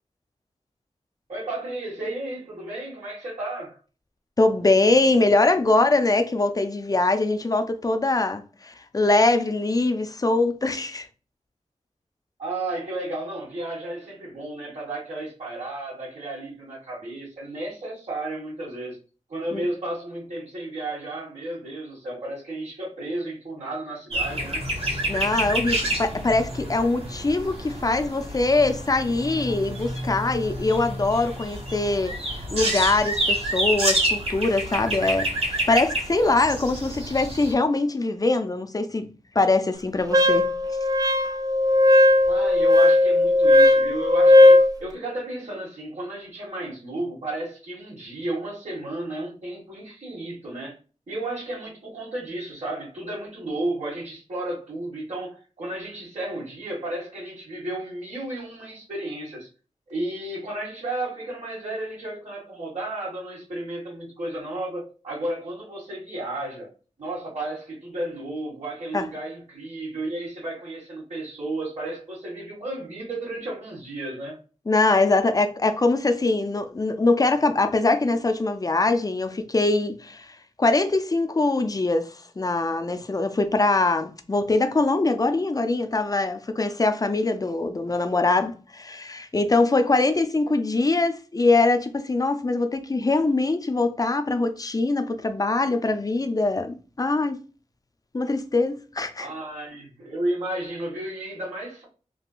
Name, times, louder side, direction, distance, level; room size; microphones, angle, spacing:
voice 1, 1.3-3.8 12.4-19.0 19.3-24.7 42.3-50.7 51.1-59.5 59.9-66.7 67.0-74.4 99.2-101.8, right 1 dB, 75° right, 1.7 m, -33 dB
voice 2, 4.4-11.1 19.5-19.7 25.1-39.1 39.3-40.5 68.9-69.1 74.7-97.4 98.1-99.3, left 2 dB, 30° left, 0.5 m, -23 dB
sound 1, 24.1-37.5, right 1 dB, 55° right, 1.4 m, -28 dB
Wind instrument woodwind instrument, 40.1-44.7, left 1 dB, 30° right, 0.5 m, -16 dB
3.7 x 2.8 x 2.4 m
wide cardioid pair, 95°, 13 cm